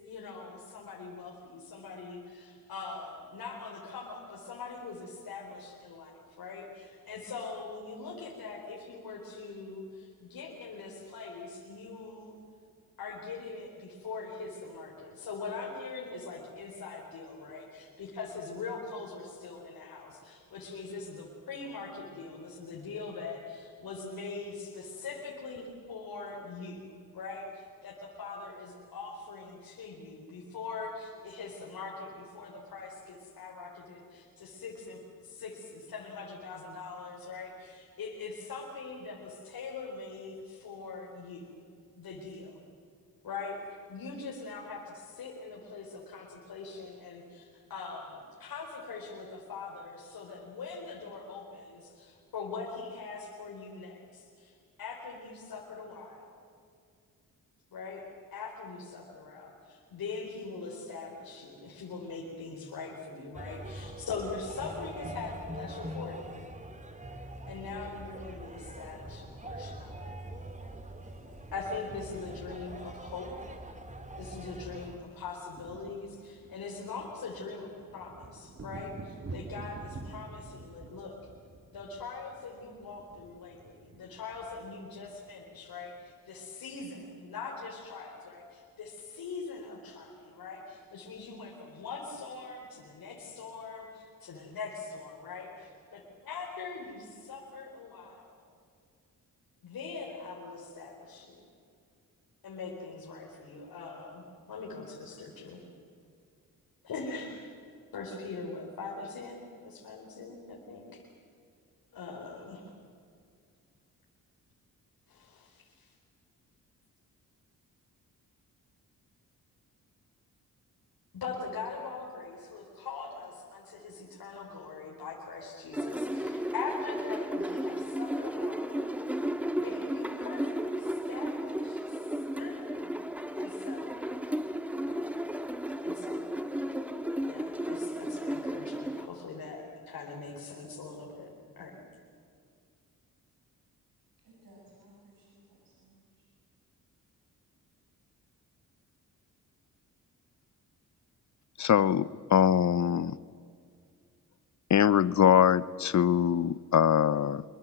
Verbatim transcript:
you know, somebody wealthy, somebody uh, not on the come up, but somebody who was established in life, right? And so when you look at that, if you were to get in this place, you are getting it before it hits the market. So what I'm hearing is like inside deal, right? Because his real clothes were still in the house, which means this is a pre-market deal. This is a deal that was made specifically for you, right? That the Father is offering to you before it hits the market, before the price gets skyrocketed to six and six and seven hundred thousand dollars, right? It is something that was tailor-made for you, the deal, right? You just now have to sit in a place of contemplation and uh, consecration with the Father, so that when the door opens for what He has for you next, after you've suffered a while, right? After you've suffered a while, then He will establish you. He will make things right for you, right? So your suffering is happening, that's your portion. And now you're going to be established in worship. I think this is a dream of hope. This is a dream of possibilities. And this is almost a dream of promise, right? That God is promising that, look, the trials that you walked through lately, the trials that you just finished, right? The season, not just trials, right? The season of trying, right? Which means you went from one storm to the next storm to the next storm, right? But after you suffered a while, then I will establish you and make things right for you. Um, let me go to the scripture. First Peter, what, five and ten? That's five and ten, I think. Um, but the God of all grace, who hath called us unto His eternal glory by Christ Jesus, after that we have suffered, hopefully that kind of makes sense a little bit. All right. So, um, in regard to uh,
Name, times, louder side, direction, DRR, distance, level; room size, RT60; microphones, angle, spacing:
voice 1, 0.0-12.4 13.0-26.8 27.1-41.6 42.0-42.6 43.2-43.6 43.9-56.4 57.7-66.3 67.5-70.2 71.5-73.3 74.2-81.2 81.7-98.4 99.6-101.4 102.4-105.6 106.8-107.5 107.9-111.0 111.9-112.7 115.1-115.9 121.1-128.9 129.5-133.0 133.4-134.3 134.9-135.3 135.8-136.3 137.3-141.8, left 4 dB, 75° left, -2 dB, 4.4 m, -42 dB
sound 1, 63.3-75.0, right 1 dB, 20° right, 3.0 m, -43 dB
sound 2, 70.3-71.9 73.2-73.3 73.5-73.7 74.0-86.1, right 3 dB, 40° right, 2.2 m, -49 dB
sound 3, 125.7-139.1, equal, 5° right, 1.6 m, -34 dB
voice 2, 144.2-146.2, right 1 dB, 70° right, -3 dB, 7.9 m, -59 dB
voice 3, 151.6-153.2 154.7-157.4, left 9 dB, 55° left, 19 dB, 0.7 m, -23 dB
25.5 x 22.5 x 7.8 m, 2.2 s
cardioid pair, 70°, 35 cm